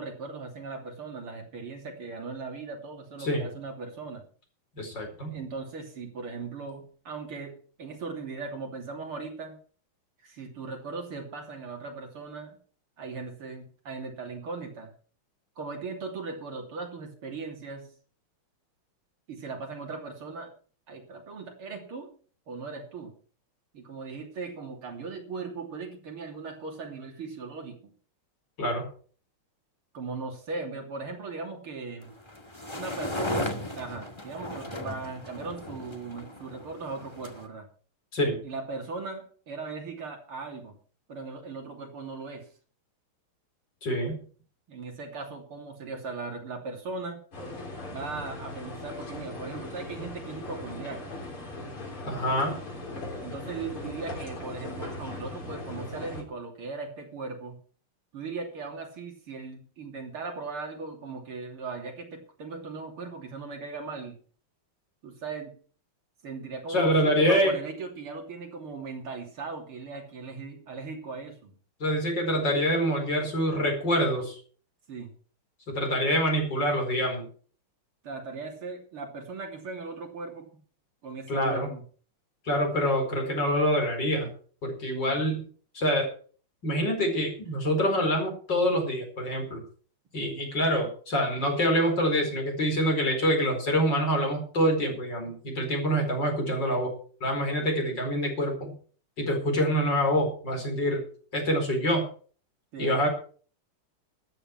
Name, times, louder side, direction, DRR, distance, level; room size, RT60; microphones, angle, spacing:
voice 1, 0.0-4.2 5.3-9.6 10.2-12.6 13.0-14.9 15.6-17.9 19.3-20.5 20.9-22.1 22.5-23.1 23.7-27.9 29.9-32.1 32.7-37.7 38.4-40.7 41.1-42.5 44.7-47.2 47.9-51.1 53.2-57.6 58.1-64.2 65.0-65.6 66.2-71.6 74.9-75.1 78.0-80.5 81.0-81.8 84.8-85.2 97.6-97.7 102.7-103.1, right 4 dB, 80° right, 2 dB, 3.8 m, -38 dB
voice 2, 4.8-5.4 28.6-28.8 38.1-38.4 43.8-44.2 52.1-52.6 66.7-67.6 71.8-74.4 75.7-77.3 81.3-81.7 82.5-84.3 84.6-85.4 85.8-86.1 86.6-89.6 90.1-96.9 97.2-98.7 99.2-101.0 101.3-102.1 102.8-103.1, equal, 55° left, 2 dB, 5.2 m, -26 dB
sound 1, 32.0-37.4, left 1 dB, 15° left, 1.7 m, -36 dB
sound 2, 47.3-56.2, left 2 dB, 80° left, 4.9 m, -39 dB
13.5 x 10.0 x 6.0 m, 0.43 s
omnidirectional pair, 2.4 m